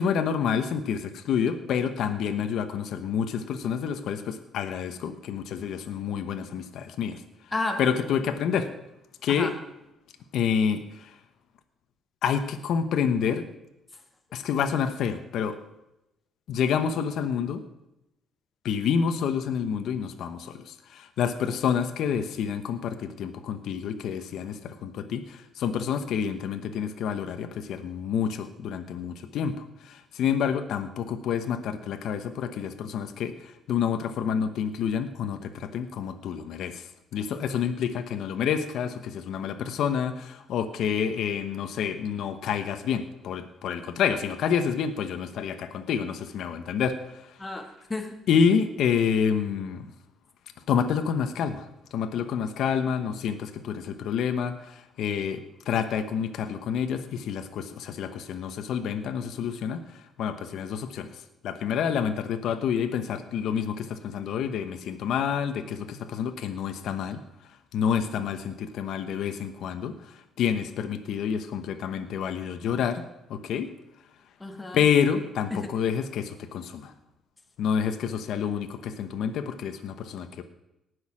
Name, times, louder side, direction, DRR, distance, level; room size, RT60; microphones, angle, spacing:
voice 1, 0.0-7.2 7.8-8.7 9.2-9.5 10.3-11.1 12.2-13.5 14.3-15.6 16.5-17.6 18.6-36.8 37.1-47.2 48.3-49.8 50.7-51.6 51.9-59.8 60.2-61.1 61.4-67.2 67.7-73.0 73.3-73.7 74.7-76.9 77.6-80.4, left 7 dB, 75° left, 8 dB, 1.0 m, -28 dB
voice 2, 7.5-7.8 9.3-9.6 47.4-48.2 74.4-74.9 75.5-75.7, left 2 dB, 15° left, 3 dB, 1.6 m, -32 dB
18.5 x 6.4 x 6.2 m, 0.89 s
cardioid pair, 120°, 0 cm